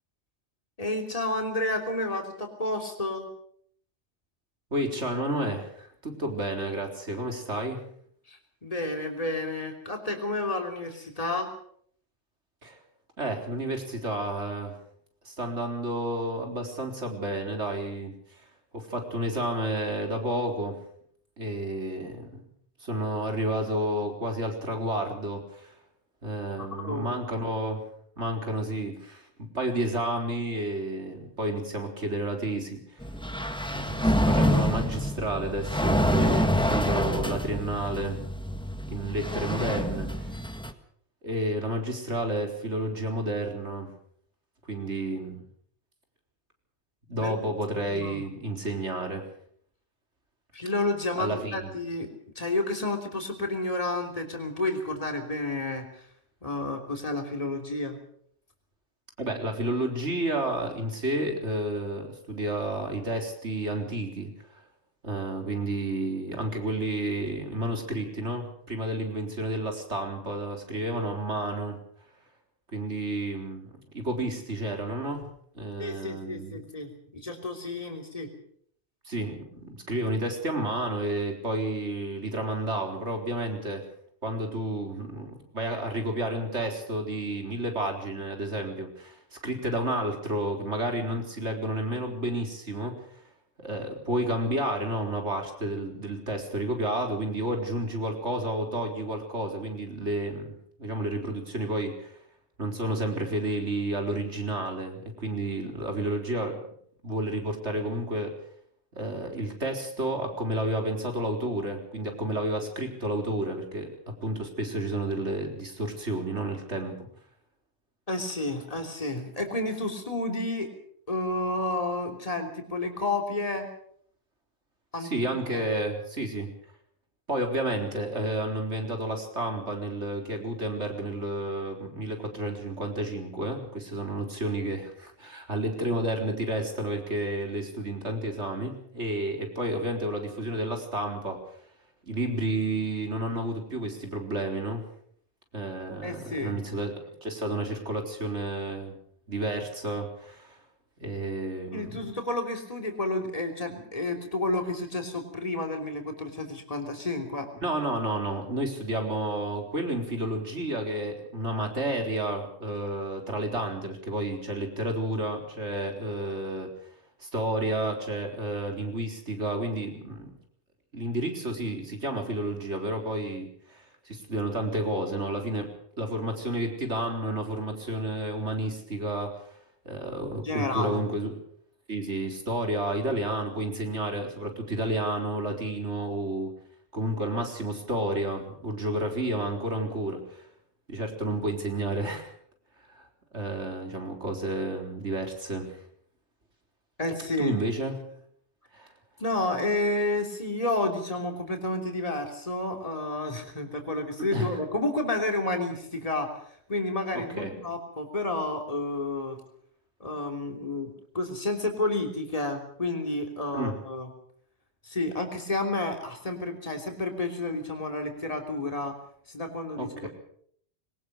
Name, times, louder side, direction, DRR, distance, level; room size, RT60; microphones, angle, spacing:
voice 1, 0.8-3.3 8.3-11.5 26.6-27.2 47.2-47.3 47.9-48.2 50.5-52.1 52.3-56.1 56.4-58.0 75.8-78.3 118.1-120.7 121.1-123.7 124.9-125.1 125.5-125.7 146.0-146.6 151.7-157.5 180.4-181.0 197.0-197.6 199.2-206.3 206.7-209.4 210.0-214.1 214.8-218.9 219.3-220.1, left 2 dB, 35° left, 3 dB, 3.3 m, -30 dB
voice 2, 4.7-7.8 12.6-12.8 13.2-14.7 15.2-18.5 18.7-20.8 21.4-22.4 22.8-25.8 26.2-27.8 28.2-33.1 33.7-38.2 38.9-40.4 41.2-43.9 44.6-45.4 47.1-49.2 51.2-51.7 59.2-64.6 65.0-71.8 72.7-73.7 73.9-75.2 75.5-76.6 79.0-83.9 84.2-93.2 93.6-100.5 100.8-102.2 102.6-106.6 107.0-108.3 109.0-113.9 114.2-117.1 125.0-126.5 127.3-141.4 142.1-144.8 145.5-146.9 147.2-148.9 149.3-150.6 151.0-152.1 157.6-166.7 167.2-170.3 170.9-175.7 176.0-179.6 179.8-181.3 181.9-186.5 186.9-190.5 190.9-192.3 192.9-193.1 193.3-195.8 197.4-197.9 198.7-198.9 204.3-204.5 207.1-207.5 213.5-213.8 219.8-220.1, right 1 dB, 85° right, 3 dB, 4.4 m, -31 dB
sound 1, 33.0-40.7, equal, 5° left, 1.6 m, -27 dB
22.5 x 19.0 x 6.7 m, 0.63 s
omnidirectional pair, 1.1 m